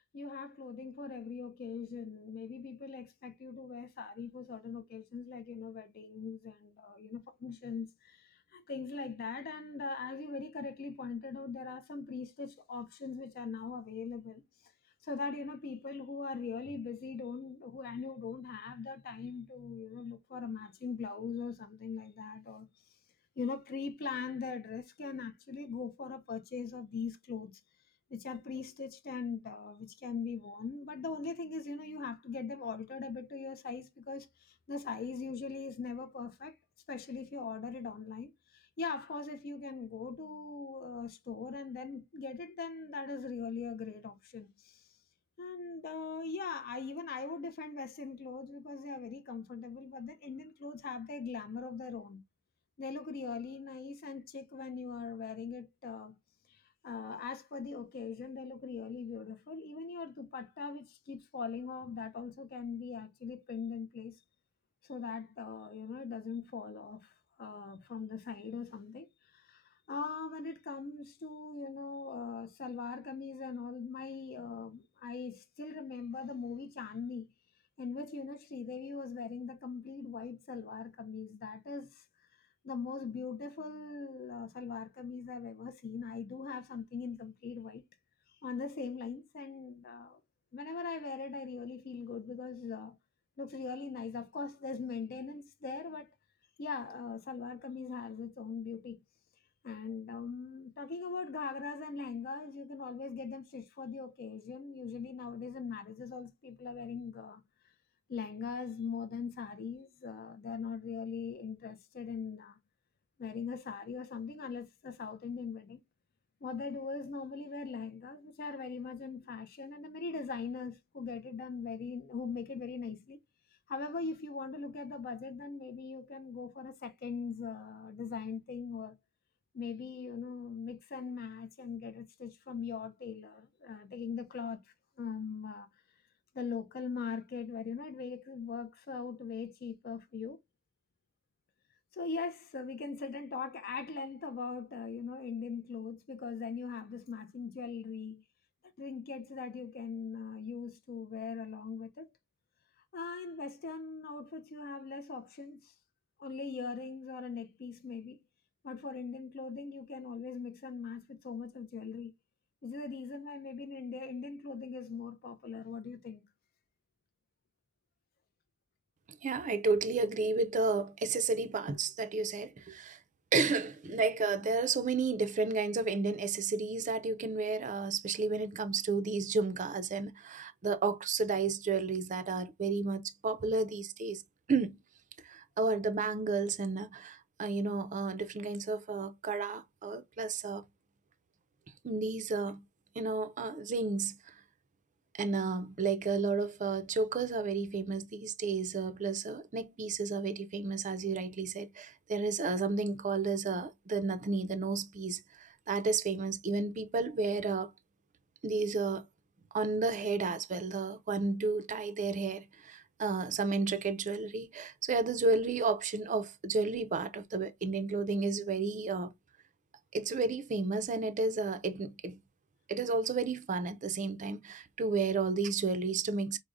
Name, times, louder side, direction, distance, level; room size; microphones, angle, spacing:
voice 1, 0.1-14.7 15.0-22.7 23.4-27.6 28.1-36.5 36.9-44.9 45.4-52.2 52.8-56.1 56.5-64.2 64.8-77.3 77.8-82.0 82.6-87.8 88.3-90.2 90.5-93.0 93.4-96.1 96.6-99.0 99.6-107.4 108.1-112.6 113.2-115.8 116.4-123.2 123.7-129.0 129.5-134.6 135.0-135.7 136.3-140.4 141.9-148.2 148.8-152.1 152.9-155.7 156.2-158.2 158.6-162.1 162.6-166.2, left 5 dB, 45° left, 0.4 m, -41 dB
voice 2, 169.2-173.0 173.3-184.2 184.5-184.8 185.2-190.6 191.8-192.6 193.0-194.3 195.1-207.7 208.4-209.0 209.5-219.1 219.9-222.2 222.7-226.4, right 4 dB, 35° right, 0.4 m, -32 dB
4.7 x 2.0 x 2.4 m
head